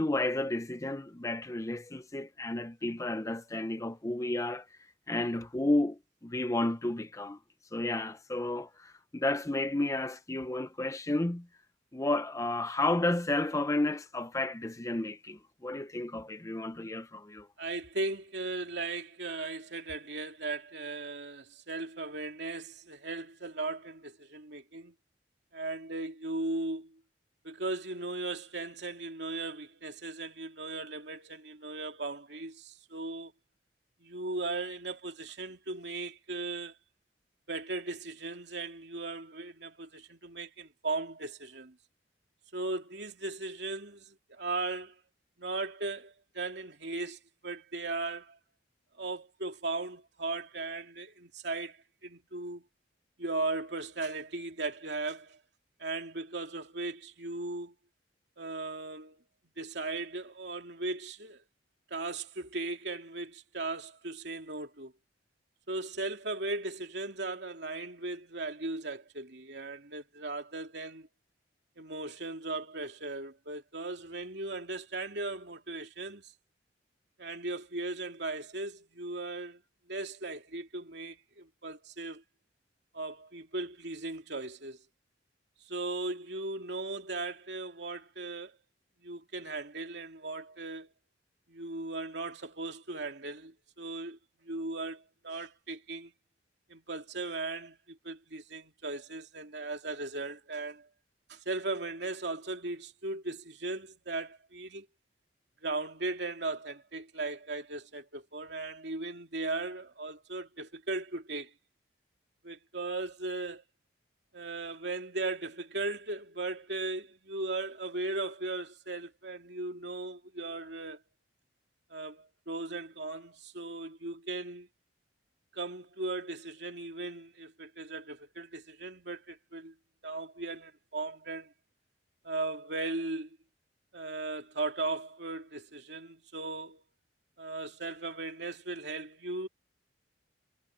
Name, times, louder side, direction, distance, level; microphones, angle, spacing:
voice 1, 0.0-4.7 5.1-7.4 7.7-11.5 11.9-17.5, left 2 dB, 15° left, 0.6 m, -32 dB
voice 2, 17.6-24.9 25.5-27.0 27.4-33.3 34.0-36.8 37.5-41.8 42.5-44.9 45.4-48.4 49.0-52.6 53.2-55.4 55.8-57.7 58.4-59.2 59.6-61.4 61.9-64.9 65.7-71.1 71.8-76.3 77.2-79.6 79.9-82.2 82.9-84.8 85.7-88.6 89.0-90.9 91.5-96.1 96.7-100.9 101.3-104.9 105.6-111.5 112.4-113.6 114.3-121.0 121.9-124.7 125.5-129.7 130.0-131.5 132.2-133.4 133.9-136.8 137.4-139.5, right 2 dB, 65° right, 2.8 m, -37 dB
head